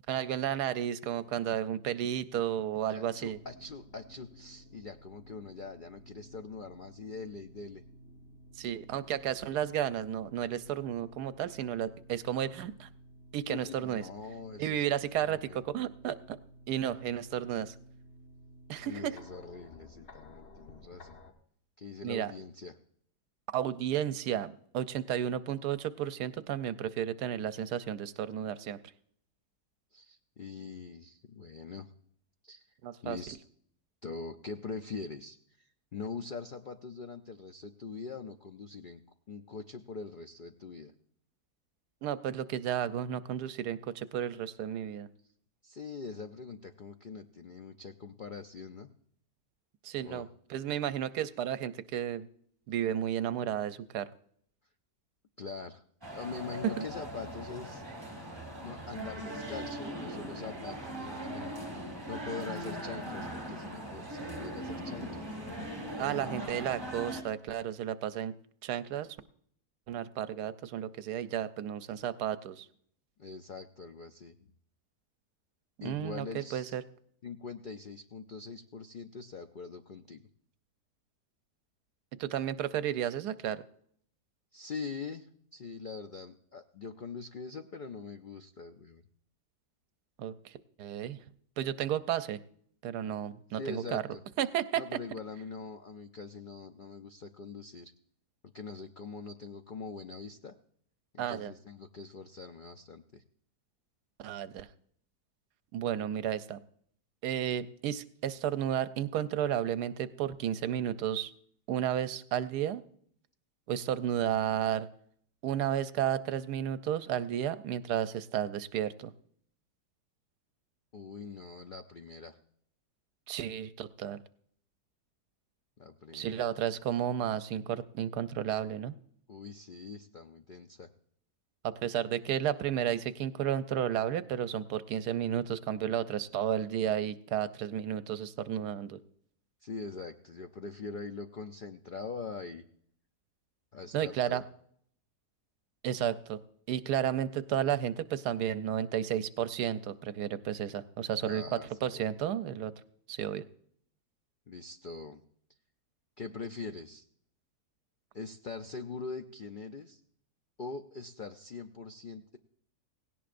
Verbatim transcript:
con algo en la nariz, como cuando hay un pelito o algo Achú, así. achú, achú. Y ya como que uno ya, ya no quiere estornudar más y dele, y dele. Sí, aunque acá son las ganas, no, no el estornudo como tal, sino la- es como el y que no Uy, estornudes. no, Y eso es vivir así cada ratico horrible. como y no, y no estornudas. Sí, eso es horrible, sí, también tienes razón. ¿Qué dice la Mira, audiencia? audiencia, ochenta y uno punto ocho por ciento también prefiere tener la sensación de estornudar siempre. Y bueno, Más fácil. listo. ¿Qué prefieres? ¿No usar zapatos durante el resto de tu vida o no conducir en un coche por el resto de tu vida? No, pues lo que ya hago, no conducir en coche por el resto de mi vida. Sí, esa pregunta como que no tiene mucha comparación, ¿no? Sí, Oh, no, pues me imagino que es para gente que vive muy enamorada de su carro. claro. Ah, me imagino que zapatos es no andar descalzo y solo zapatos. Me imagino no poder hacer chanclas porque si no po- si pudiera hacer chanclas. Ah, la gente de la costa, claro, se la pasa en chanclas, con alpargatas o en lo que sea y ya, pues no usan zapatos. Exacto, algo así. Mm, Igual ok, el puede ser. cincuenta y seis punto seis por ciento está de acuerdo contigo. ¿Y tú también preferirías esa? Claro. Sí, sí, la verdad. Ah, yo conduzco eso, pero no me gusta, güey. Ok. Pues yo tengo pase, pero no, Sí, no tengo carro. exacto. No, pero igual a mí no, a mí casi no, no me gusta conducir, porque no soy como, no tengo como buena vista, Ah, entonces ya. tengo que esforzarme bastante. Ah, ya. Bueno, mira esta. Eh, ¿es estornudar incontrolablemente por quince minutos una vez al día? ¿O estornudar una vez cada tres minutos al día mientras estás despierto? Uy, no, la primera, Sí, total. la Sí, la primera. otra es como más incor- incontrolable, ¿no? Uy, sí, está muy densa. A pesar de que la primera dice que incontrolable, pero son por quince minutos, cambio la otra es todo el día y cada tres minutos estornudando. Sí, exacto. Yo prefiero ahí lo concentrado ahí a No, y estar todo. clara, exacto. Y claramente toda la gente, pues también noventa y seis por ciento prefiere pues esa. O sea, solo el Ah, cuatro por sí. ciento el otro. Sí, obvio. Listo. ¿Qué prefieres? ¿Estar seguro de quién eres o estar cien por ciento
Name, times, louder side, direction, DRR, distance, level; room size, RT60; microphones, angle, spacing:
voice 1, 0.1-3.4 8.6-12.9 13.3-14.0 14.6-16.4 16.7-17.8 18.7-19.2 22.0-22.3 23.5-28.8 32.8-33.2 42.0-45.1 49.8-52.3 52.7-54.1 56.6-56.8 66.0-68.3 68.6-69.2 69.9-72.7 75.8-76.8 82.2-83.6 90.2-90.5 90.8-91.2 91.6-92.4 92.8-94.0 94.4-94.8 101.2-101.5 104.2-104.7 105.7-106.6 107.2-111.3 111.7-112.8 113.7-114.9 115.4-119.1 123.3-124.2 126.1-129.0 131.6-139.0 143.9-144.4 145.8-146.4 146.7-151.4 151.8-152.7 153.1-153.4, right 10 dB, 85° right, 13 dB, 1.2 m, -32 dB
voice 2, 2.9-7.8 13.5-14.8 15.2-15.6 18.8-21.2 21.8-22.8 29.9-31.9 32.4-32.7 33.0-33.4 34.0-39.0 39.3-40.9 45.6-48.9 50.0-50.3 55.4-55.8 56.1-57.8 58.6-61.6 62.1-65.3 65.9-66.3 73.2-74.5 75.8-76.8 77.2-80.3 84.5-89.0 93.5-94.2 94.8-97.9 98.5-100.6 101.1-103.2 120.9-122.4 125.8-126.5 129.3-130.9 139.6-142.6 143.7-144.4 151.2-152.0 154.5-155.2 156.2-157.1 158.1-160.0 160.6-162.4, left 4 dB, 85° left, 7 dB, 0.4 m, -43 dB
sound 1, 3.1-21.3, equal, 45° left, 1.2 m, -54 dB
sound 2, 56.0-67.2, right 1 dB, 15° right, 2.2 m, -40 dB
17.0 x 17.0 x 2.5 m, 0.65 s
omnidirectional pair, 1.7 m